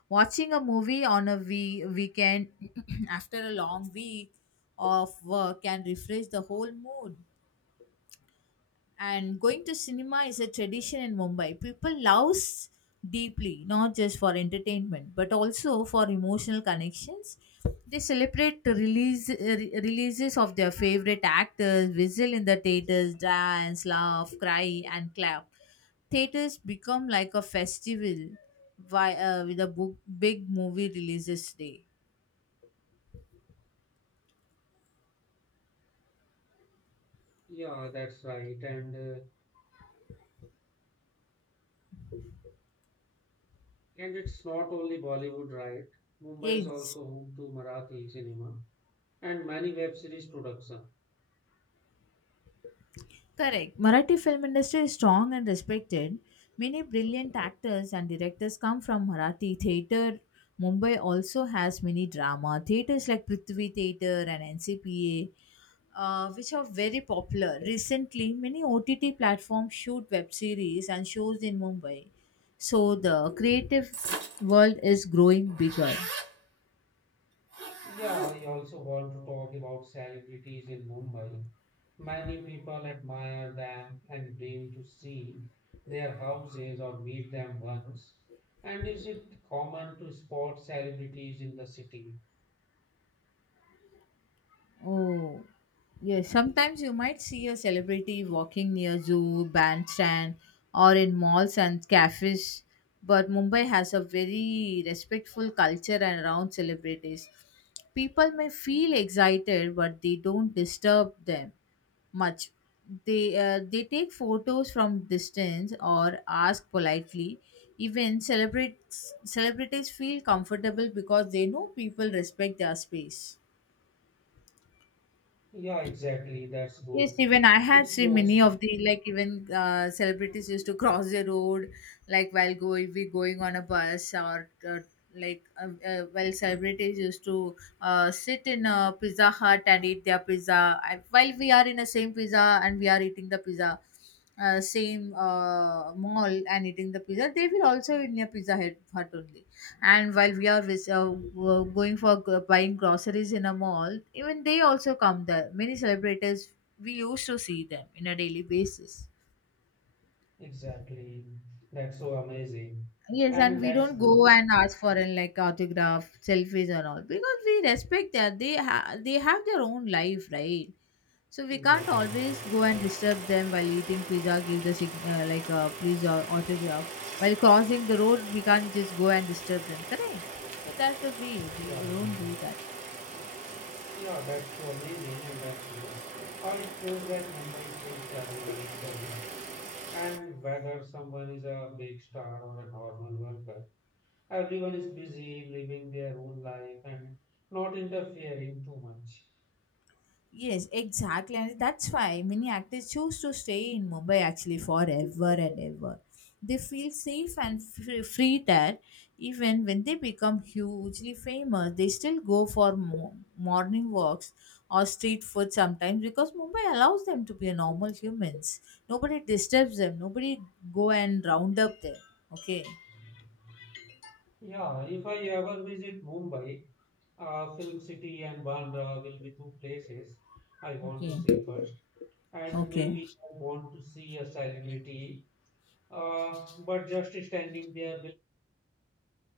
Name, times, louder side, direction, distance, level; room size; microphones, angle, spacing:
voice 1, 0.1-2.5 2.9-4.3 4.8-7.2 9.0-12.5 13.0-17.2 17.6-25.4 26.1-28.4 28.9-31.8 42.1-42.2 46.4-46.7 53.4-56.2 56.6-60.2 60.6-65.3 65.9-72.0 72.6-73.9 74.4-76.1 94.8-95.4 96.0-100.3 100.7-102.6 103.0-107.3 108.0-111.5 112.1-112.5 112.9-117.4 117.8-123.3 126.9-134.8 135.1-137.5 137.8-143.8 144.4-156.5 156.8-158.9 163.1-170.7 171.3-176.8 177.2-180.2 180.7-182.5 188.5-188.6 200.3-206.0 206.4-208.8 209.2-214.2 214.7-218.6 218.9-222.0 222.3-222.8 223.7-224.1 231.0-231.7 232.5-233.0, left 6 dB, 80° left, 0.3 m, -27 dB
voice 2, 37.5-39.3 44.0-45.9 46.2-48.6 49.2-50.9 77.8-81.5 82.0-85.5 85.9-88.2 88.6-92.2 125.5-127.2 127.7-128.4 160.4-162.9 163.3-164.2 171.5-172.1 181.7-182.4 183.9-186.0 186.4-189.2 189.9-193.6 194.3-197.2 197.5-199.3 223.0-223.1 224.4-226.6 227.2-230.1 230.6-231.7 232.3-235.2 235.9-238.1, left 1 dB, 10° left, 0.6 m, -38 dB
sound 1, 73.9-74.5 74.9-75.0 75.1-76.3 77.5-78.6, right 3 dB, 75° right, 1.1 m, -37 dB
sound 2, 171.7-190.2, right 3 dB, 40° right, 0.6 m, -41 dB
3.0 x 2.3 x 2.7 m
head